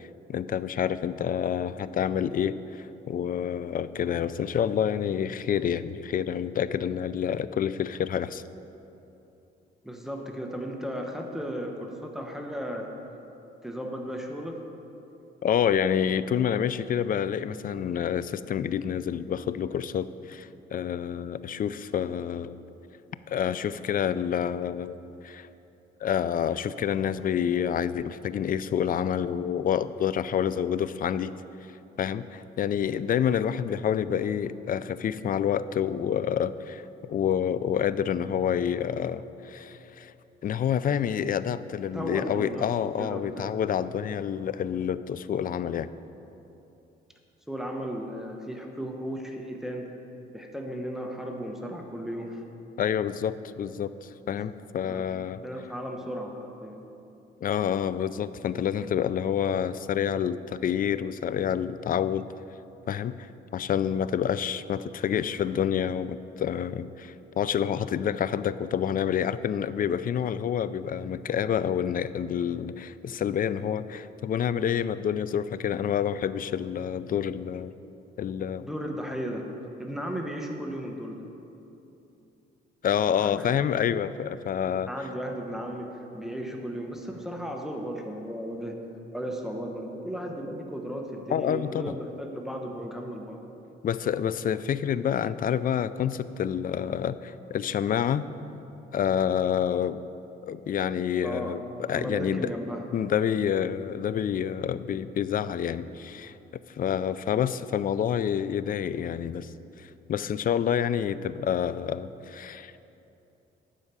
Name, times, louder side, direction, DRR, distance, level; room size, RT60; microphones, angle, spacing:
voice 1, 0.3-8.4 15.4-22.6 23.3-25.0 25.2-25.5 26.0-31.3 32.0-36.8 37.1-40.1 40.4-45.9 52.8-55.4 57.4-62.3 62.9-63.3 63.5-77.7 78.2-78.7 82.8-84.9 91.3-91.9 93.8-98.3 98.9-100.0 100.4-101.6 101.9-102.5 102.9-106.3 106.8-109.5 109.8-112.7, left 8 dB, 45° left, 15 dB, 0.4 m, -28 dB
voice 2, 9.8-12.9 13.6-14.6 41.9-43.5 47.5-49.9 50.3-52.4 54.8-55.1 55.4-56.8 78.6-79.5 79.8-81.2 83.2-83.5 84.9-88.8 89.1-93.4 101.2-101.6 101.9-102.9, equal, ahead, 2 dB, 1.1 m, -35 dB
11.5 x 5.0 x 8.2 m, 2.9 s
cardioid pair, 90°, 20 cm